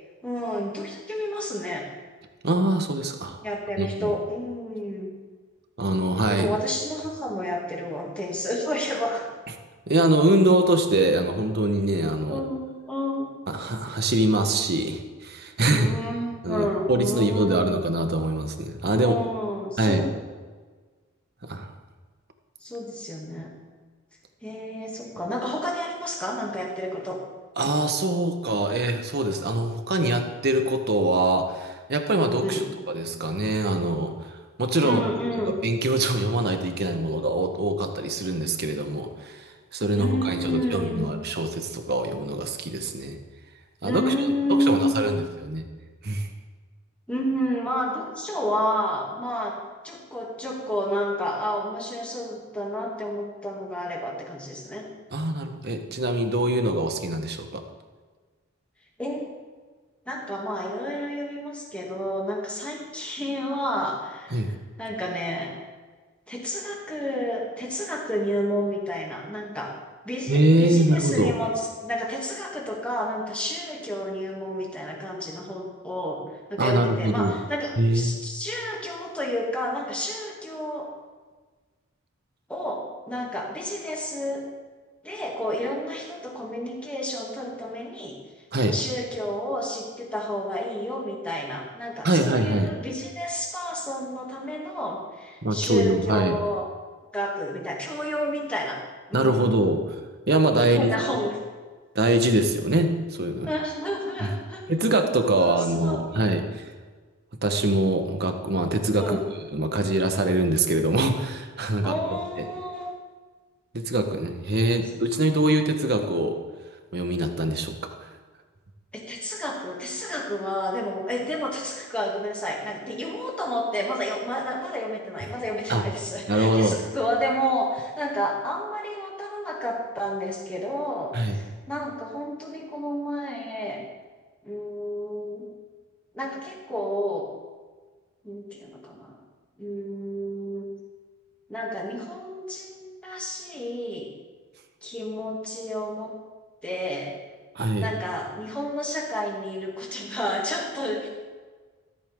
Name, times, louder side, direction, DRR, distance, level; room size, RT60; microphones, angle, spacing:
voice 1, 0.2-1.9 3.4-5.1 6.3-9.4 12.3-13.3 15.8-17.7 18.9-20.2 22.6-23.5 24.4-27.2 32.4-32.8 34.8-35.5 39.9-41.2 43.8-45.2 47.1-49.6 49.8-54.9 59.0-59.3 60.1-65.5 66.3-69.7 70.0-76.2 76.5-80.9 82.5-84.4 85.0-88.1 88.6-96.7 97.1-98.8 99.1-99.5 100.5-101.3 103.5-104.7 105.4-106.0 109.0-109.2 111.8-112.9 118.9-133.9 134.4-135.5 136.1-137.3 138.2-139.2 139.6-140.7 141.5-144.1 144.8-146.2 146.6-147.1 147.8-151.1, equal, 5° left, -3 dB, 2.6 m, -30 dB
voice 2, 2.4-3.4 3.8-4.1 5.8-6.5 9.9-12.4 13.5-15.9 16.4-19.1 19.8-20.1 21.4-21.7 27.6-32.6 32.9-34.1 34.6-35.0 35.4-39.4 39.7-43.2 43.8-44.1 44.5-45.7 46.0-46.3 55.1-57.6 64.3-64.5 70.3-71.4 76.6-77.3 77.8-78.1 88.5-88.7 92.0-92.7 95.4-96.4 99.1-99.8 100.3-101.2 101.9-103.5 104.7-106.7 107.4-109.2 109.5-111.9 113.7-116.4 116.9-117.8 125.7-125.8 126.3-126.8 131.1-131.4 147.5-147.9, right 1 dB, 50° right, 6 dB, 1.3 m, -23 dB
14.0 x 13.5 x 3.7 m, 1.4 s
head